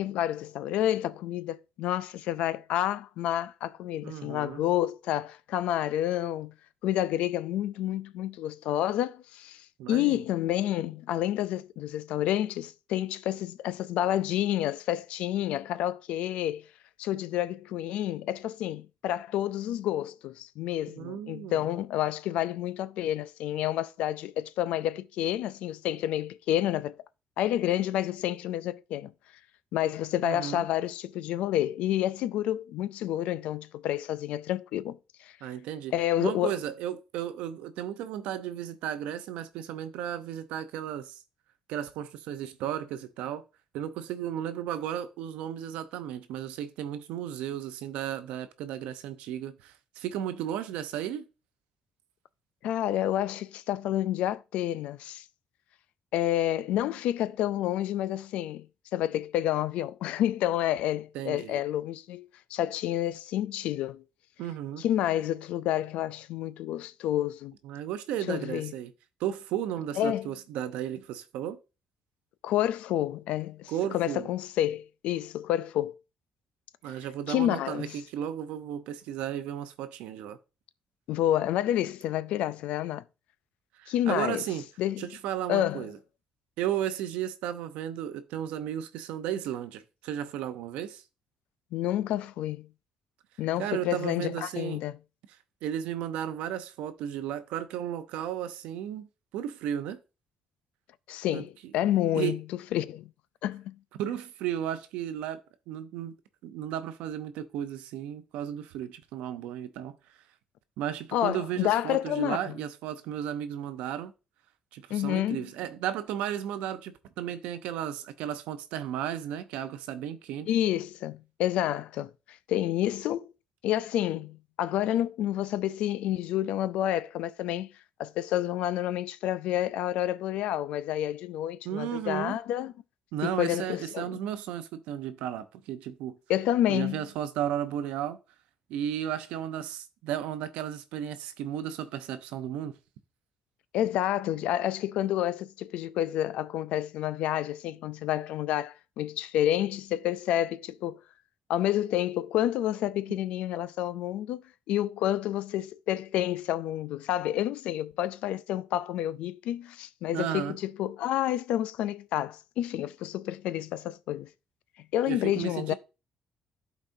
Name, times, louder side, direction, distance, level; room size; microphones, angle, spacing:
voice 1, 0.0-6.5 6.8-16.6 17.0-27.0 27.4-29.1 29.7-35.3 35.9-36.6 52.6-55.2 56.1-58.7 58.9-64.0 64.8-67.5 68.3-68.7 70.0-70.3 72.4-75.9 77.3-77.9 81.1-83.0 83.9-84.4 84.8-85.1 85.5-85.9 91.7-92.7 93.4-95.0 101.1-102.4 102.7-103.1 103.4-103.8 111.1-112.5 114.9-115.4 120.5-123.3 123.6-127.7 128.0-132.7 133.2-134.1 136.3-137.0 143.7-151.0 151.5-154.4 154.7-164.3 164.9-165.7, left 12 dB, 85° left, 0.3 m, -29 dB
voice 2, 4.0-4.6 9.8-10.2 20.9-21.6 30.2-30.6 35.4-35.9 36.2-41.2 41.7-43.4 43.7-51.2 61.1-61.6 64.4-64.8 67.6-68.9 69.2-71.6 73.7-74.3 76.8-80.4 83.8-84.7 85.0-86.0 86.6-91.0 93.6-94.8 95.6-99.1 99.3-100.0 101.3-101.5 102.1-102.4 104.0-105.4 105.7-110.0 110.8-114.1 114.7-120.5 131.6-132.4 133.1-136.2 136.7-138.2 138.7-142.8 160.1-160.6 165.1-165.7, right 10 dB, 90° right, 0.7 m, -34 dB
12.0 x 4.1 x 2.7 m
cardioid pair, 85°, 2 cm